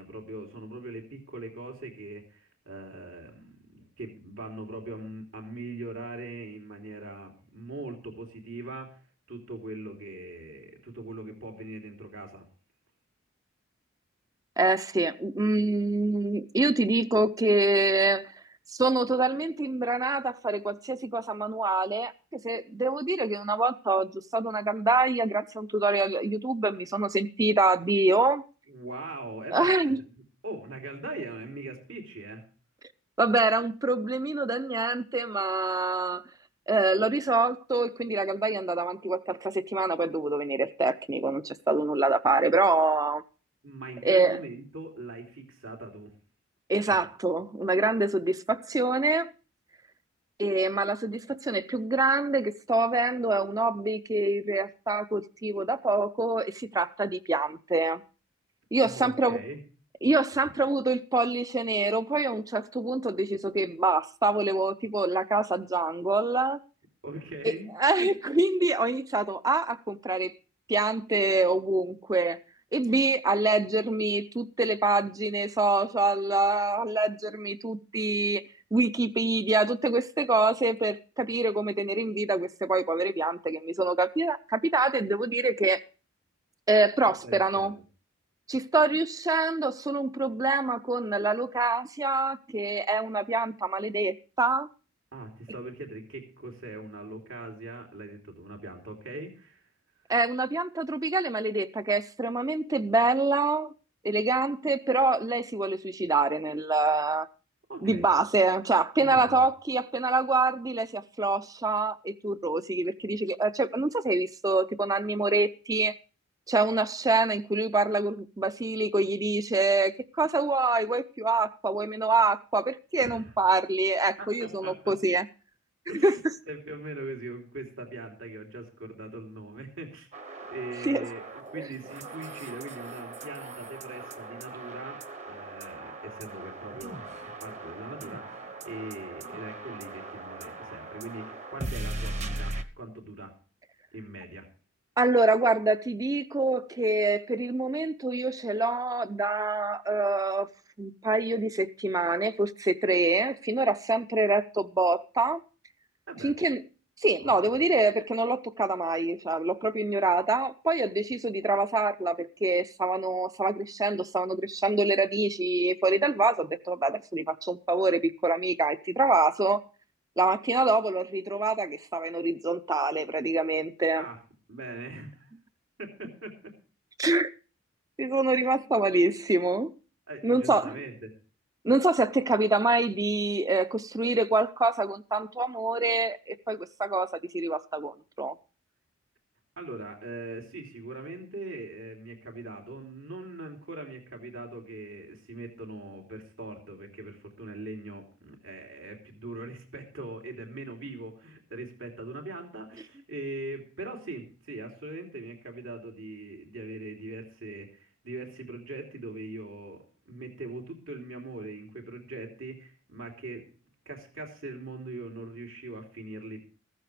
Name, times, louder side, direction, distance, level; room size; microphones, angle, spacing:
voice 1, 0.0-9.0 9.3-12.4 28.7-30.1 30.4-32.5 43.6-46.1 46.9-47.0 58.8-59.6 67.0-67.7 87.2-87.8 95.1-99.7 107.7-108.1 109.0-109.4 123.0-123.3 124.2-124.9 125.9-126.2 126.5-130.1 130.5-143.4 143.9-144.5 156.1-156.3 157.2-157.6 173.9-174.2 174.5-175.3 175.8-176.5 178.3-178.6 180.1-181.2 189.6-213.5 213.8-216.4, right 2 dB, 75° right, 3.2 m, -41 dB
voice 2, 14.6-18.3 18.7-28.4 29.5-30.0 33.2-36.2 36.7-43.2 44.0-44.4 46.7-49.3 50.4-58.0 58.7-59.4 60.0-66.6 67.4-67.5 67.8-70.3 70.7-72.4 72.7-78.4 78.7-85.8 86.7-87.7 88.5-94.7 100.1-103.7 104.0-107.3 107.8-115.9 116.5-125.3 126.0-126.1 130.8-131.1 131.6-131.7 145.0-150.5 150.8-155.4 156.2-156.6 157.0-169.6 170.2-174.0 177.0-177.3 178.0-179.7 180.2-180.7 181.6-188.3, right 2 dB, 20° right, 0.5 m, -26 dB
sound 1, 130.1-142.6, right 2 dB, 35° right, 1.2 m, -39 dB
15.0 x 14.0 x 3.4 m
head